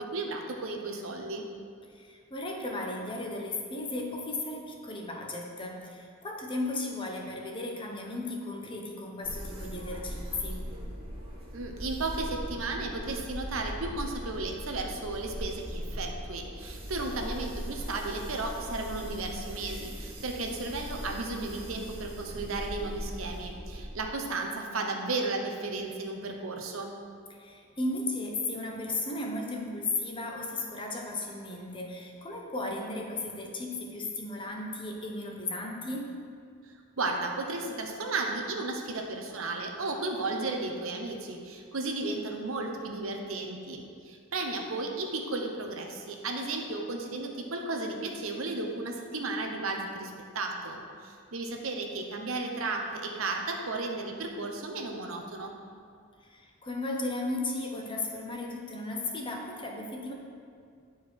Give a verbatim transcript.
equilibrato poi coi soldi. Vorrei provare il diario delle spese o fissare piccoli budget. Quanto tempo ci vuole per vedere cambiamenti concreti con questo tipo di esercizi? Mm, In poche settimane potresti notare più consapevolezza verso le spese che effettui. Per un cambiamento più stabile però servono diversi mesi, perché il cervello ha bisogno di tempo per consolidare dei nuovi schemi. La costanza fa davvero la differenza in un percorso. E invece, se una persona è molto impulsiva o si scoraggia facilmente, come può rendere questi esercizi più stimolanti e meno pesanti? Guarda, potresti trasformarli in una sfida personale o coinvolgere dei tuoi amici, così diventano molto più divertenti. Premia poi i piccoli progressi, ad esempio concedendoti qualcosa di piacevole dopo una settimana di budget rispettato. Devi sapere che cambiare tra app e carta può rendere il percorso meno monotono. Coinvolgere amici o trasformare tutto in una sfida potrebbe effettivamente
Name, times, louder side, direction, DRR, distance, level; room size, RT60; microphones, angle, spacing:
voice 1, 0.0-1.4 11.5-26.9 36.6-55.6, right 3 dB, 75° right, 2 dB, 0.9 m, -34 dB
voice 2, 1.9-10.6 27.3-36.2 56.2-60.1, left 2 dB, 25° left, 1 dB, 0.8 m, -35 dB
sound 1, 9.2-24.0, equal, 30° right, 1.3 m, -40 dB
10.0 x 4.6 x 4.7 m, 2.2 s
head